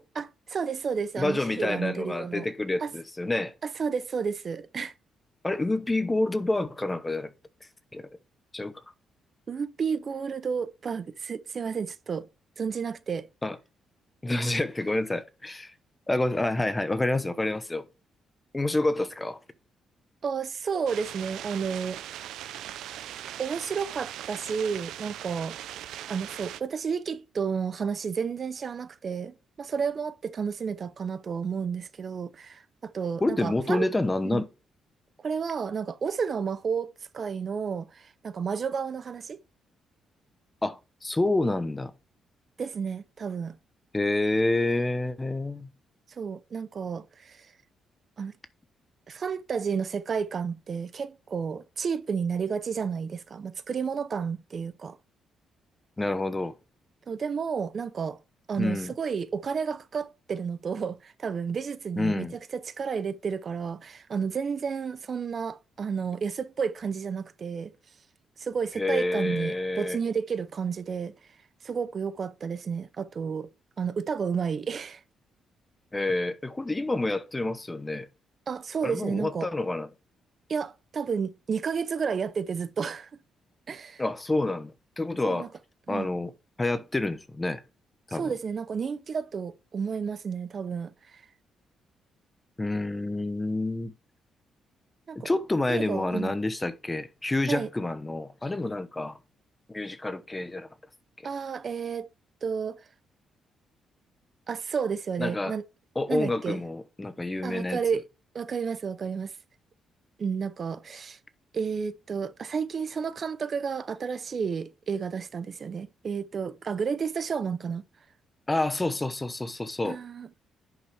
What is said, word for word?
あ、そうです、そうです。あの、魔女みたいなのヒーロー緑が出て色の。あ、くるやつですすよね。あ、そうです、そうです。あれ、ウーピーゴールドバーグかなんかじゃなかったっけあれ。ちゃうか。ウーピーゴールドバーグ。す、すいません。ちょっと存じなくて。あ、どうしなくてごめんなさい。あ、ごめんなさい。はいはいはい。わかりますよ、わかりますよ。面白かったですか？あ、そうですね。あの、面白かったし、なんか、あの、そう、私、ウィキッドの話全然知らなくて、まあ、それもあって楽しめたかなとは思うんですけど、あと、これってなんか、ファン、元ネタなんなん？これは、なんか、オズの魔法使いの、なんか魔女側の話あ、そうなんだ。ですね、多分。へえ。そう、なんか、あの、ファンタジーの世界観って結構チープになりがちじゃないですか。まあ、作り物感っていうか。なるほど。そうでも、なんか、あの、すうん。ごいお金がかかってるのと、多分美術にめちゃうん。くちゃ力入れてるから、あの、全然そんな、あの、安っぽい感じじゃなくて、すごい世へ界観に没入え。できる感じで、すごく良かったですね。あと、あの、歌がうまい。へえ。え、これで今もやってますよね。あ、そうあれ、ですね。もう終わったなんか、のかな？いや、多分にかげつぐらいやっててずっと。あ、そうなんだ。ってことそう、なんは、か、うん。あの、流行ってるんでしょうね。多分。そうですね。なんか人気だと思いますね、多分。うーん。なんかちょっと前映画、にもあの、うん。何でしたっけヒュージャックはい。マンの、あれもなんか、ミュージカル系じゃなかったっけ？あー、えーっと、あ、そうですよね。な、なんか、お、なんだ音楽っけ。もなんか有あ、名わなやつ。かる、わかります、わかります。うん、なんか、えーっと、あ最近その監督が新しい映画出したんですよね。えーっと、あ、グレイテストショーマンかな。ああ、そうそうそうそうそうあそー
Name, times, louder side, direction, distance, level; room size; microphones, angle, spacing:
voice 1, 0.2-2.5 2.8-2.9 3.6-4.9 9.5-12.3 12.6-13.3 20.2-22.2 23.4-25.6 26.1-33.9 34.3-34.4 35.2-39.4 42.6-43.6 46.2-47.5 48.2-48.3 49.1-55.0 57.1-58.2 58.5-62.3 62.5-67.7 68.4-71.1 71.6-73.5 73.8-75.0 78.5-79.5 80.5-83.1 83.7-84.0 85.3-85.5 85.9-86.1 88.1-91.2 95.1-95.3 95.7-96.3 97.5-97.7 101.2-102.1 102.4-102.8 104.5-105.6 106.1-106.6 107.4-108.0 108.3-109.3 110.2-111.2 111.5-117.8 119.8-120.3, right 6 dB, 45° right, 0.6 m, -31 dB
voice 2, 1.2-3.5 5.4-7.3 7.9-8.1 8.5-8.8 13.4-13.6 14.2-15.7 16.1-17.9 18.5-19.4 33.2-34.5 40.6-41.9 43.9-45.7 56.0-56.5 58.6-58.9 62.0-62.3 68.8-70.0 75.9-78.1 78.8-79.9 84.0-85.5 85.9-86.3 86.6-87.6 88.1-88.3 92.6-93.9 95.1-99.2 99.7-100.7 105.2-105.5 106.0-107.8 118.5-120.0, left 2 dB, 15° left, 0.9 m, -28 dB
sound 1, 20.9-26.6, right 12 dB, 85° right, 0.6 m, -40 dB
10.5 x 5.7 x 3.4 m
cardioid pair, 105°, 0 cm